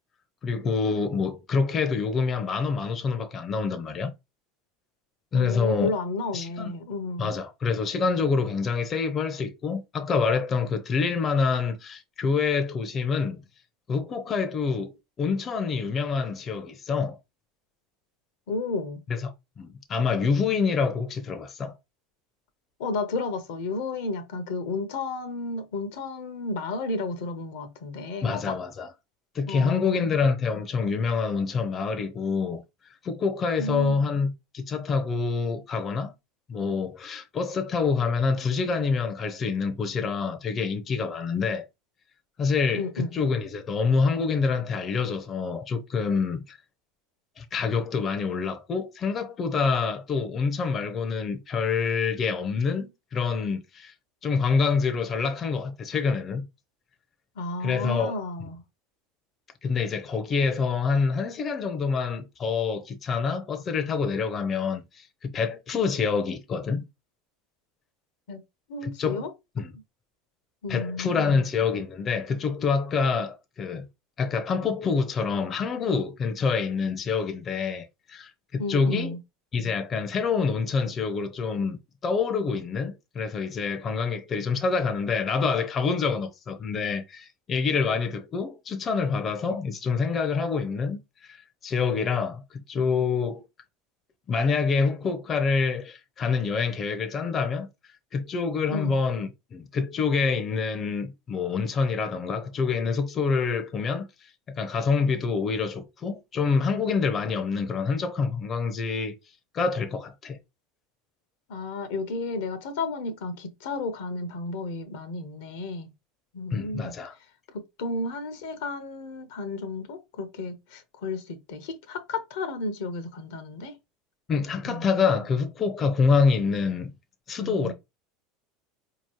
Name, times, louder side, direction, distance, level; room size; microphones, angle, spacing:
voice 1, 0.4-4.1 5.3-5.9 6.3-6.7 7.2-13.4 13.9-17.2 19.1-21.7 28.2-28.9 29.3-32.6 33.0-36.1 36.5-41.6 42.4-46.6 47.4-53.9 54.2-56.4 57.6-58.1 59.6-66.9 68.8-69.3 69.6-69.7 70.7-73.9 74.2-79.2 79.5-93.4 94.3-97.7 98.1-109.1 109.5-110.4 116.5-117.2 124.3-126.9 127.3-127.7, left 5 dB, 35° left, 0.6 m, -26 dB
voice 2, 5.3-7.3 18.5-19.0 22.8-28.6 29.5-30.1 33.6-34.1 42.7-43.1 57.4-58.6 68.3-68.4 68.7-69.3 70.6-71.4 78.6-79.2 98.7-98.9 111.5-115.9 116.3-116.9 117.5-123.8 124.6-124.9 127.4-127.7, left 3 dB, 70° left, 0.8 m, -32 dB
4.3 x 2.9 x 2.9 m
hypercardioid pair, 80°, 0 cm